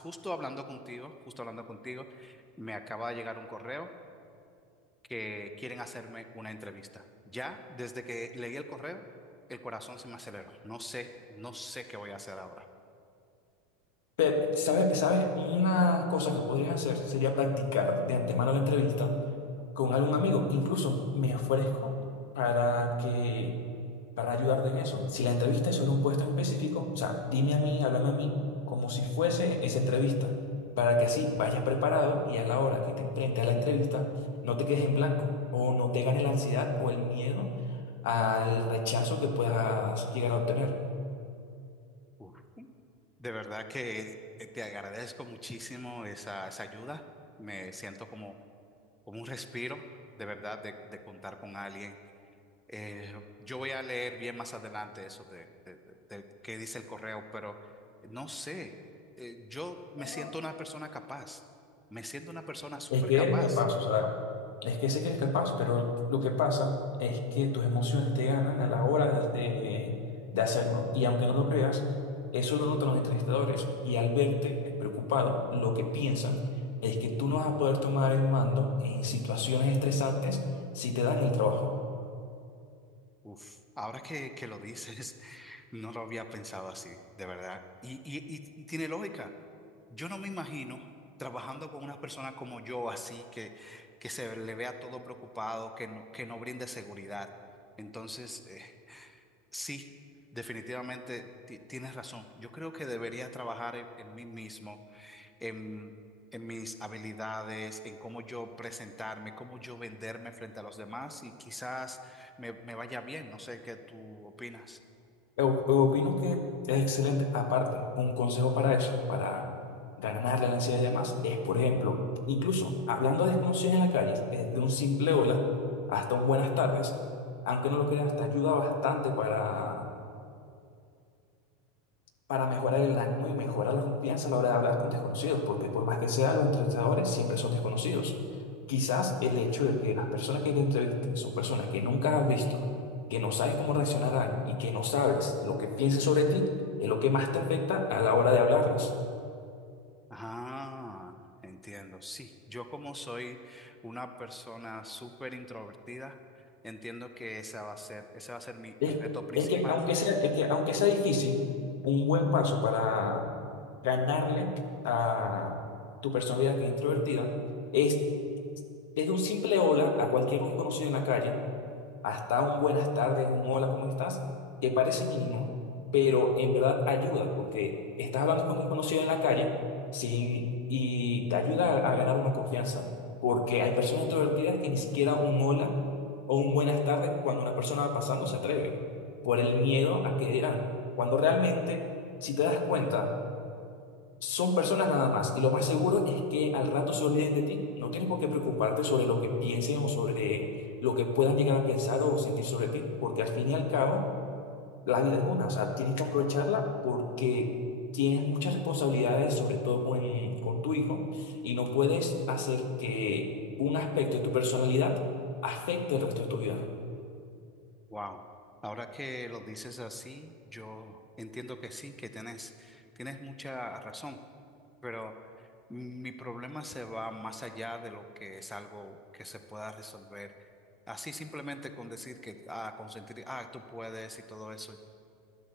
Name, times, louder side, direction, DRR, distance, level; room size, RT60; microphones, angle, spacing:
voice 1, 0.0-3.9 5.1-9.0 9.5-12.6 42.2-42.7 43.2-47.0 47.4-48.3 49.1-49.8 50.2-52.0 52.7-55.8 56.1-57.7 58.0-58.7 59.2-61.4 61.9-63.6 83.2-89.3 89.9-90.9 91.2-97.3 97.8-99.2 99.5-99.9 100.3-105.9 106.3-114.8 150.1-156.2 156.6-159.8 217.9-218.2 218.6-224.2 224.8-230.3 230.9-234.8, left 1 dB, 5° left, 6 dB, 0.6 m, -41 dB
voice 2, 14.2-19.2 19.8-22.0 22.3-23.5 24.2-30.4 30.8-34.1 34.4-37.5 38.0-40.8 60.0-60.3 62.9-64.1 64.6-66.7 67.0-70.0 70.3-71.8 72.3-76.4 76.8-80.4 80.7-81.7 115.4-119.5 120.0-122.0 122.3-125.4 125.9-126.9 127.4-129.9 132.3-138.1 138.7-142.7 143.1-146.5 146.8-148.9 158.8-159.0 159.4-161.4 161.8-163.3 163.8-164.5 164.8-165.6 166.0-167.4 167.7-168.1 169.0-171.4 172.0-174.2 174.6-175.5 175.9-179.5 179.9-182.9 183.2-185.8 186.3-188.7 189.2-190.6 191.0-191.8 192.2-193.1 194.2-200.4 200.8-204.1 204.9-207.5 207.9-213.3 213.6-215.0 215.4-216.7, left 4 dB, 85° left, 5 dB, 1.3 m, -28 dB
11.5 x 9.9 x 6.8 m, 2.5 s
supercardioid pair, 150°, 0 cm